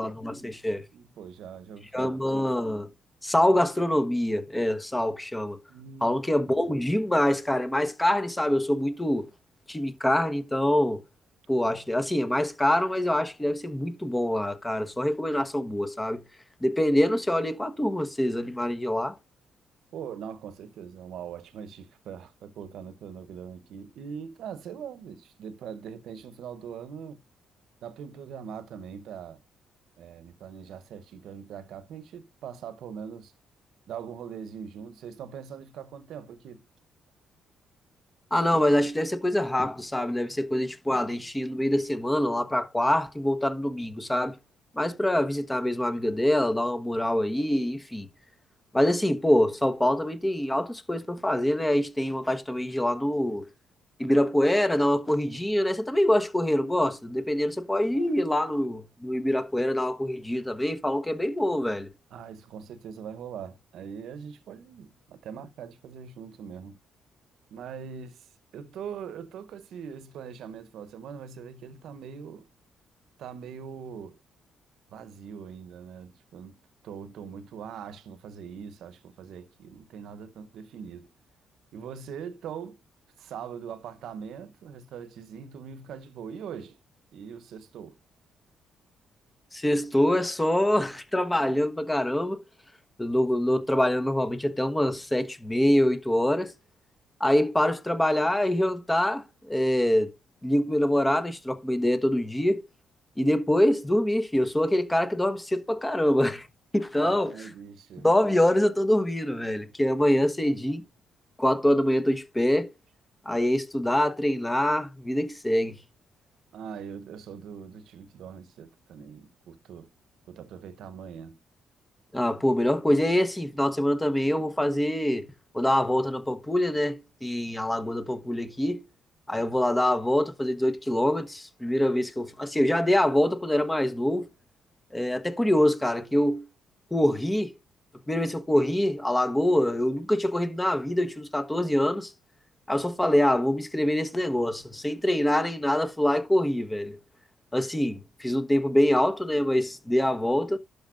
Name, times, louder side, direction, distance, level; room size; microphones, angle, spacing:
voice 1, 0.0-0.8 1.9-2.9 3.2-5.6 6.0-9.3 9.7-11.0 11.5-16.3 16.6-19.2 38.3-44.4 44.8-48.1 48.7-53.5 54.0-61.9 89.5-92.4 93.0-96.5 97.2-100.1 100.4-102.6 103.2-106.5 106.7-107.3 108.0-110.8 111.4-112.7 113.2-115.8 122.1-128.8 129.3-134.3 134.9-136.5 136.9-137.5 138.1-142.1 142.7-147.0 147.5-150.6, left 1 dB, 15° left, 1.2 m, -25 dB
voice 2, 0.9-2.2 5.7-6.2 19.9-27.2 27.8-29.4 30.0-33.3 33.9-36.7 62.1-66.8 67.5-72.5 73.2-74.2 74.9-76.6 76.8-81.1 81.7-82.8 83.2-86.8 87.1-88.0 107.0-108.1 116.5-119.9 120.3-121.4, right 7 dB, 75° right, 1.0 m, -41 dB
12.0 x 5.3 x 2.5 m
supercardioid pair, 60°, 0 cm